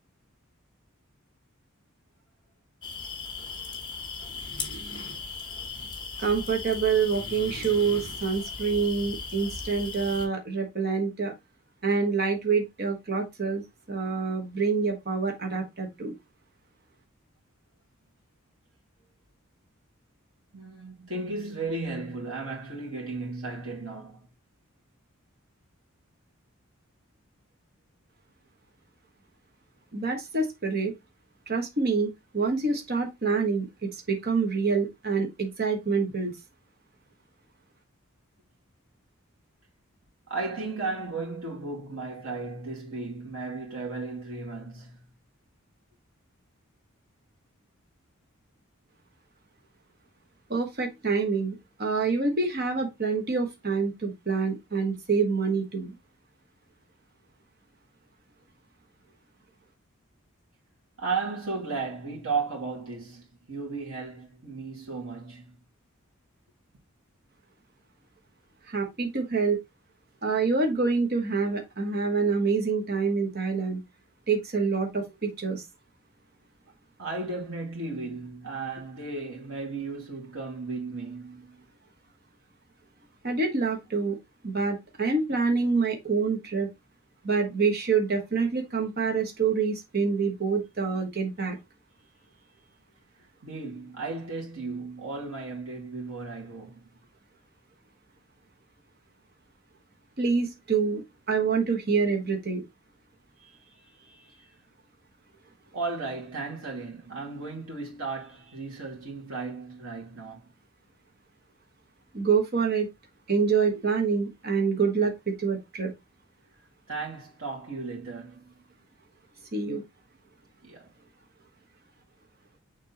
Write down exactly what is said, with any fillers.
Comfortable walking shoes, sunscreen, instant uh, repellent, uh, and lightweight uh, clothes uh, bring a power adapter too. Think is really helpful. I'm actually getting excited now. That's the spirit. Trust me, once you start planning, it's become real and excitement builds. I think I'm going to book my flight this week, maybe travel in three months. Perfect timing. Uh, you will be have a plenty of time to plan and save money too. I'm so glad we talk about this. You will help me so much. Happy to help. Uh, you are going to have have an amazing time in Thailand. Takes a lot of pictures. I definitely will, and they maybe you should come with me. I did love to, but I am planning my own trip. But we should definitely compare stories when we both uh, get back. Deal. I'll test you all my update before I go. Please do. I want to hear everything. All right, thanks again. I'm going to start researching flight right now. Go for it. Enjoy planning and good luck with your trip. Thanks. Talk you later. See you. Yeah.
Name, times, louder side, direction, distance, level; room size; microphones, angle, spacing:
sound 1, 2.8-10.3, left 4 dB, 25° left, 1.7 m, -37 dB
voice 1, 3.5-3.8 5.2-5.7 9.8-10.0 19.0-19.1 20.5-24.3 40.3-45.0 61.0-65.6 77.0-81.6 93.4-96.9 103.4-104.6 105.7-110.5 116.9-118.6 120.6-120.9, right 3 dB, 85° right, 2.5 m, -35 dB
voice 2, 6.2-11.3 11.8-13.6 13.9-16.1 29.9-30.9 31.5-36.3 50.5-55.9 68.7-69.6 70.2-73.8 74.3-75.6 83.2-84.2 84.4-86.7 87.2-91.6 100.2-102.6 112.1-112.9 113.3-115.9 119.5-119.8, right 4 dB, 50° right, 1.3 m, -26 dB
6.6 x 3.7 x 4.1 m
head